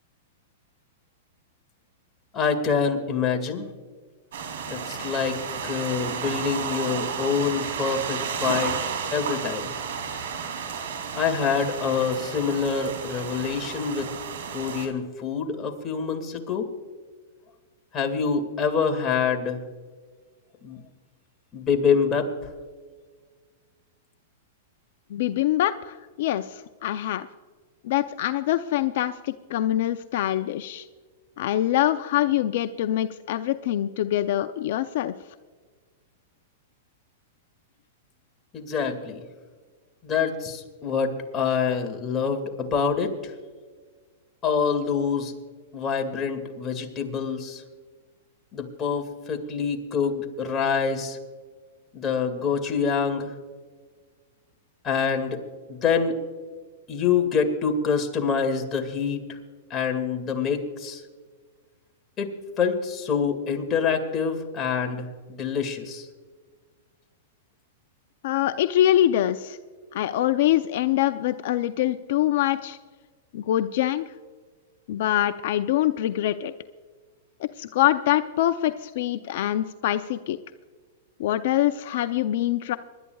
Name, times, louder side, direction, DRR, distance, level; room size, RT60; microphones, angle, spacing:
voice 1, 2.3-3.7 4.7-8.7 9.1-9.7 11.1-14.1 14.5-16.7 17.9-19.6 20.6-20.8 21.5-22.5 38.5-39.2 40.0-43.1 44.4-45.3 45.7-47.6 48.5-51.2 51.9-53.3 54.8-55.4 55.7-56.2 56.9-59.4 59.7-61.0 62.2-62.3 62.6-66.1, left 6 dB, 25° left, 3 dB, 2.1 m, -26 dB
sound 1, 4.3-14.9, right 6 dB, 70° right, 2.9 m, -32 dB
voice 2, 25.1-27.3 27.8-30.9 31.4-35.1 68.2-69.6 69.9-72.8 73.3-74.0 74.9-76.5 77.6-80.4 81.2-82.8, left 13 dB, 60° left, 10 dB, 0.5 m, -24 dB
25.5 x 12.0 x 2.3 m, 1.5 s
hypercardioid pair, 140°, 0 cm